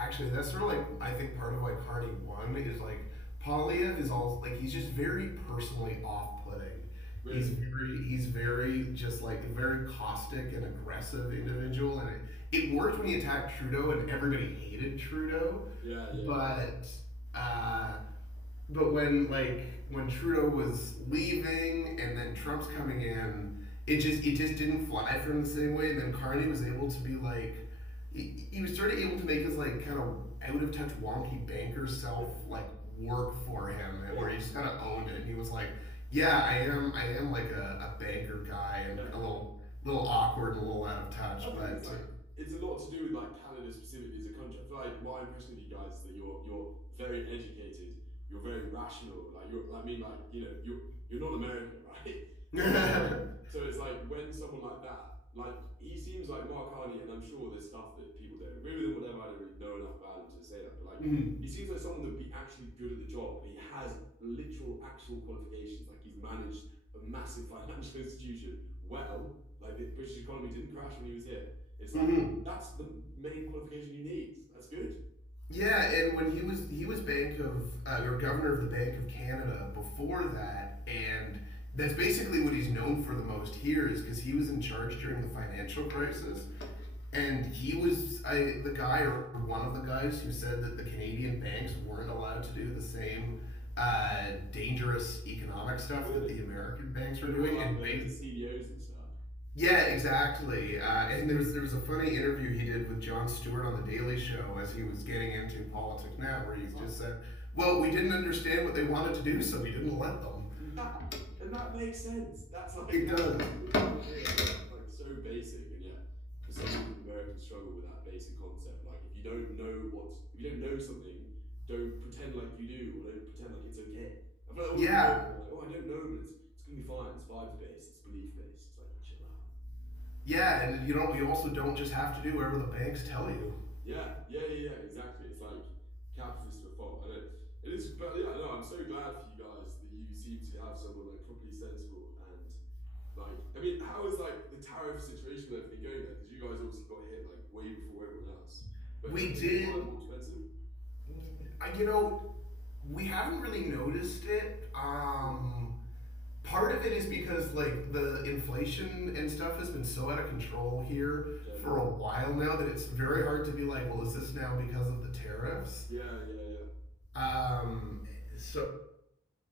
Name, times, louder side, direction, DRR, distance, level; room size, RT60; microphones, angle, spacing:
voice 1, 0.0-15.8 16.1-17.0 17.3-18.1 18.7-39.4 39.8-42.0 52.5-53.2 61.0-61.4 71.9-72.3 75.5-98.0 99.5-110.6 112.9-114.5 116.5-116.8 124.7-125.2 129.9-133.6 149.1-149.8 151.1-152.2 152.8-155.7 156.4-165.8 167.1-168.6, left 1 dB, 55° left, -1 dB, 0.8 m, -33 dB
voice 2, 7.2-7.6 11.6-11.8 15.8-16.5 32.2-32.4 34.1-34.3 38.9-39.3 41.4-42.0 42.4-47.9 48.3-50.8 51.1-52.2 52.6-53.1 53.5-61.0 61.4-66.6 66.9-69.3 69.6-71.5 71.8-72.1 72.4-74.9 96.0-96.3 97.2-99.1 106.7-106.9 110.6-111.1 111.4-113.2 113.6-116.0 116.5-120.1 120.3-121.3 121.7-124.1 124.5-126.2 126.6-129.4 133.8-135.6 136.1-137.2 137.6-142.6 143.1-148.6 149.0-150.4 155.2-155.4 161.4-161.8 165.9-166.7, right 1 dB, 35° right, -4 dB, 1.1 m, -43 dB
4.6 x 2.6 x 2.3 m, 0.74 s
head